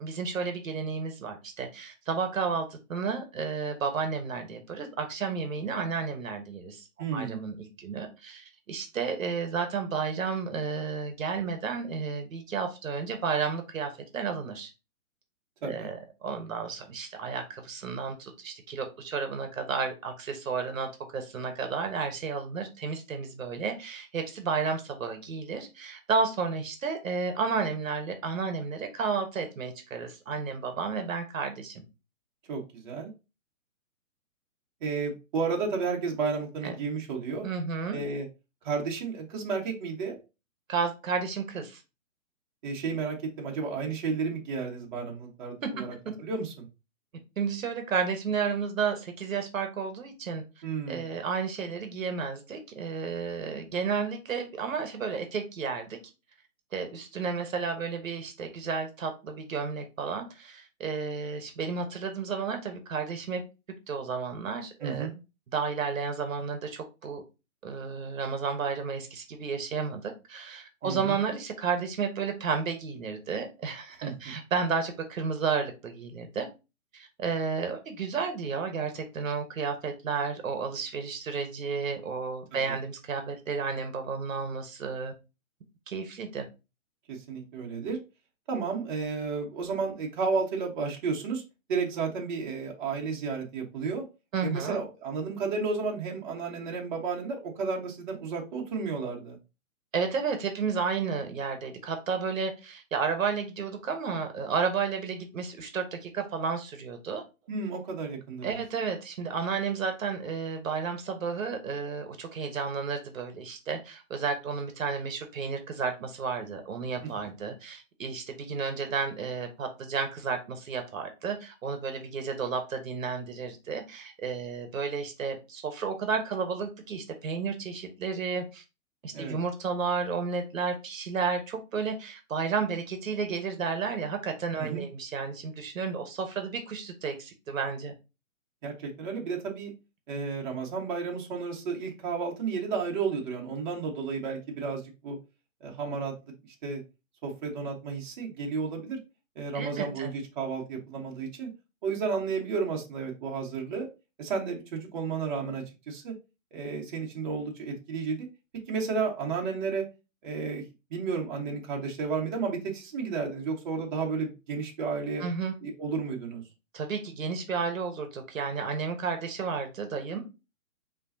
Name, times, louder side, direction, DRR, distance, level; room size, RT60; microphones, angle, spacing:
voice 1, 0.0-14.7 15.6-31.8 36.6-36.7 37.4-38.0 40.7-41.8 45.6-45.7 47.4-50.4 50.9-56.0 56.7-63.4 63.9-65.1 65.5-67.2 67.6-76.5 76.9-85.1 85.9-86.5 94.3-94.8 99.9-107.2 108.4-128.6 129.0-137.9 149.5-150.1 165.2-165.5 166.7-170.2, right 5 dB, 70° right, 6 dB, 1.3 m, -32 dB
voice 2, 7.0-7.4 15.6-15.9 32.5-33.1 34.8-37.5 37.9-38.3 38.6-40.2 42.6-45.9 46.2-46.7 50.6-51.1 64.8-65.2 70.8-71.2 74.0-74.1 82.7-82.8 87.1-88.0 88.5-91.4 91.7-94.0 94.4-99.4 107.5-108.6 117.0-117.1 129.1-129.4 134.6-134.8 138.6-139.7 140.1-145.2 145.6-146.1 146.6-146.8 147.2-149.0 149.3-151.5 151.8-153.9 154.2-156.1 156.5-158.3 158.7-159.8 160.2-160.6 160.9-165.2 165.6-166.4, right 5 dB, 35° right, -1 dB, 1.4 m, -32 dB
5.4 x 3.2 x 2.7 m, 0.28 s
hypercardioid pair, 160°, 42 cm